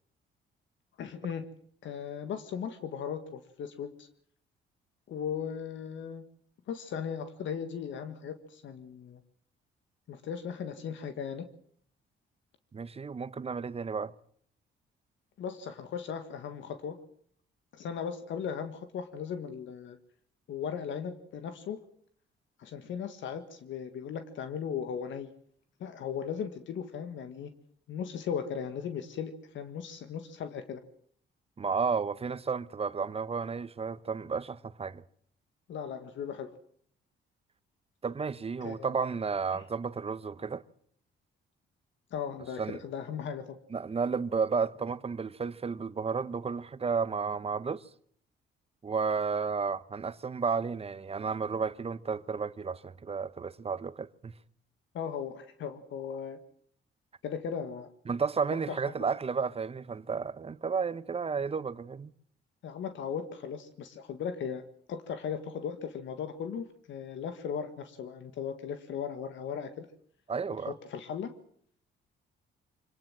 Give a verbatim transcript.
آه بس وملح وبهارات وفلفل اسود وبس، يعني اعتقد هي دي اهم حاجات يعني. ما افتكرش ان احنا ناسيين حاجه يعني. ماشي، وممكن نعمل ايه تاني بقى؟ بس هنخش بقى في اهم خطوه. استنى بس، قبل اهم خطوه احنا لازم ال- ورق العنب نفسه، عشان في ناس ساعات بي- بيقول لك تعمله هو ني. لا، هو لازم تديله فاهم يعني ايه، نص سوا كده يعني، لازم يتسلق فاهم، نص نص سلقه كده. ما اه هو في ناس فعلا بتبقى بتعملها وهو ني شوية، بتبقى مبقاش أحسن حاجة. لا لا، مش بيبقى حلو. طب ماشي، وطبعا اه. آه، هنظبط الرز وكده. آه، ده كده عشان ده اهم حاجه طبعا. ن- نقلب بقى الطماطم بالفلفل بالبهارات بكل حاجة مع مع الرز، وهنقسمهم بقى علينا، يعني أنا أعمل ربع كيلو وأنت تلات أرباع كيلو، عشان كده تبقى اسم تعادل وكده. اه، هو هو هو كده كده. ما أنت أسرع مني في حاجات اكتر. الأكل بقى فاهمني، فأنت أنت بقى يعني كده يا دوبك فاهمني. يا عم اتعودت خلاص، بس خد بالك هي اكتر حاجه بتاخد وقت في الموضوع ده كله، آه، لف الورق نفسه بقى، انت تقعد تلف الورق ورقه ورقه كده، أيوه بقى. وتحطه في الحله.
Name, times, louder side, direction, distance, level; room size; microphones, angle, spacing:
voice 1, 1.0-1.5 1.8-4.1 5.1-6.2 6.7-9.2 10.1-11.5 15.4-17.0 17.7-20.0 20.5-21.8 22.6-25.3 25.8-27.5 27.9-30.8 35.7-36.5 38.6-38.9 39.5-39.6 42.1-43.6 54.9-56.4 57.2-57.9 58.7-58.8 62.6-64.6 64.9-69.9 70.7-71.3, left 7 dB, 75° left, 1.8 m, -37 dB
voice 2, 12.7-14.1 31.6-35.0 38.0-40.6 42.6-42.8 43.7-47.8 48.8-54.3 58.1-62.1 70.3-70.7, right 5 dB, 30° right, 1.0 m, -32 dB
25.5 x 18.5 x 7.5 m
cardioid pair, 90°, 20 cm